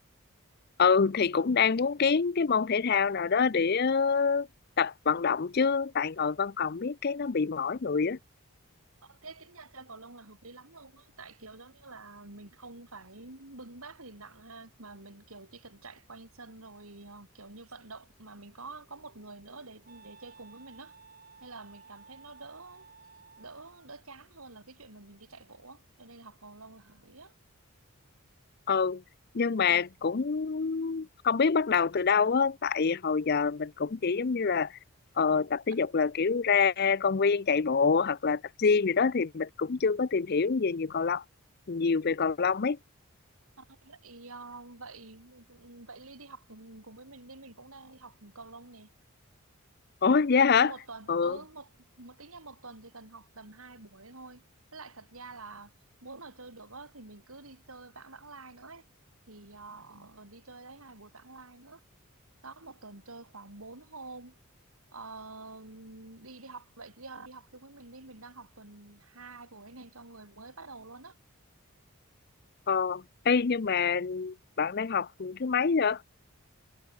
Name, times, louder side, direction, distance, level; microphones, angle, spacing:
voice 1, 0.8-4.5 4.8-8.2 28.7-29.0 29.3-34.8 35.2-41.2 41.7-42.8 50.0-50.7 51.1-51.4 72.7-76.0, left 5 dB, 45° left, 0.5 m, -26 dB
voice 2, 9.0-21.0 21.4-22.9 23.4-27.3 29.7-29.9 43.6-48.9 50.4-54.4 54.7-55.7 56.0-58.9 59.3-61.8 62.4-64.4 64.9-71.2, right 3 dB, 70° right, 4.8 m, -48 dB
Wind instrument woodwind instrument, 18.5-23.9, right 5 dB, 40° right, 5.2 m, -56 dB
head